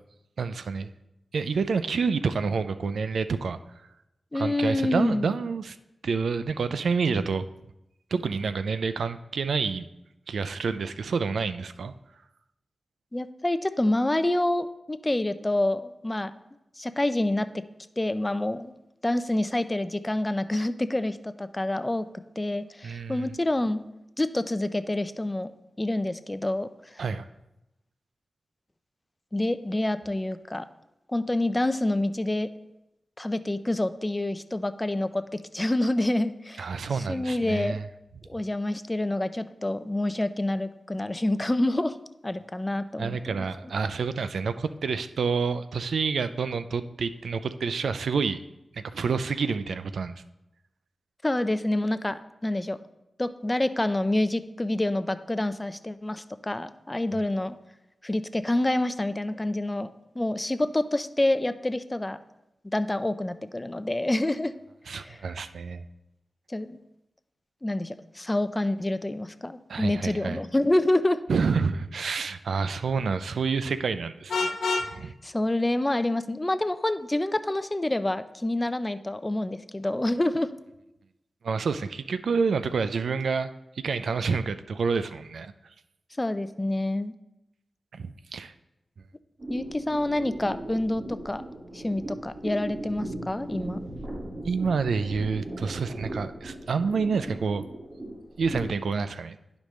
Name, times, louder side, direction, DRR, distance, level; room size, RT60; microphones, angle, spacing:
voice 1, 0.4-0.9 1.3-3.6 4.3-5.8 6.0-7.5 8.1-9.9 10.3-11.9 22.8-23.3 27.0-27.3 36.6-37.9 43.0-48.4 48.7-50.2 64.9-65.8 69.7-70.4 71.3-74.6 74.9-75.1 81.4-83.5 83.8-85.5 87.9-88.5 94.4-97.7 98.4-99.4, right 5 dB, 85° right, 12 dB, 0.3 m, -28 dB
voice 2, 4.3-5.3 13.1-16.3 16.8-17.5 18.0-18.7 19.0-22.1 22.4-23.8 24.2-25.5 25.8-26.7 29.3-30.6 31.1-32.5 33.2-35.2 35.5-36.7 37.1-37.8 38.3-42.0 42.2-43.5 51.2-52.8 53.2-57.6 58.0-59.9 60.2-62.2 62.7-64.5 64.9-65.2 66.5-66.8 67.6-71.2 75.2-80.5 86.2-87.1 89.5-91.4 91.7-93.8, left 1 dB, 20° left, 12 dB, 0.4 m, -27 dB
Vehicle horn car horn honking, 74.3-74.9, left 3 dB, 85° left, 0.6 m, -26 dB
sound 1, 89.4-98.7, right 1 dB, 50° right, 1.9 m, -38 dB
11.0 x 5.1 x 3.1 m, 0.90 s
cardioid pair, 60°, 0 cm